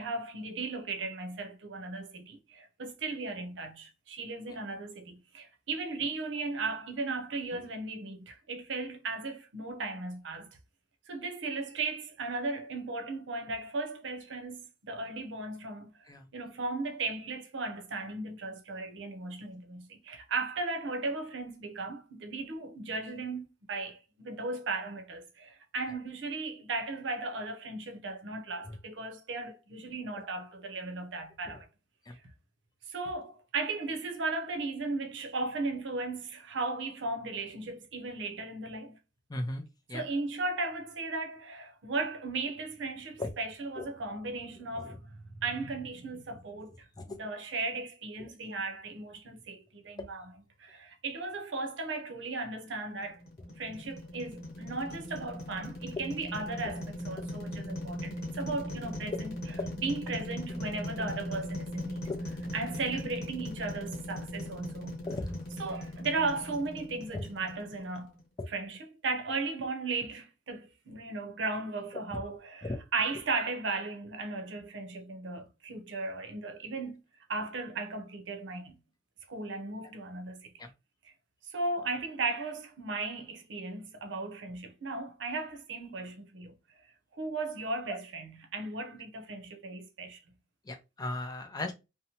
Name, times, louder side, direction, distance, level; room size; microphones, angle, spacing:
voice 1, 0.0-10.5 11.1-31.7 32.1-32.2 32.9-39.0 39.9-50.3 50.6-53.2 53.5-62.1 62.5-65.0 65.6-68.1 68.5-77.0 77.3-78.8 79.3-80.5 81.0-81.1 81.5-86.5 87.2-90.2, right 3 dB, 75° right, 0.6 m, -36 dB
voice 2, 39.3-39.6 39.9-40.0 43.2-43.3 43.8-43.9 44.8-45.0 47.0-47.2 62.1-62.2 65.1-65.4 67.1-67.2 68.4-68.5 72.1-72.2 72.6-72.8 80.6-80.7 90.7-91.7, left 2 dB, 20° left, 0.4 m, -36 dB
sound 1, 53.0-68.2, left 1 dB, 50° left, 1.1 m, -39 dB
2.8 x 2.0 x 2.8 m
head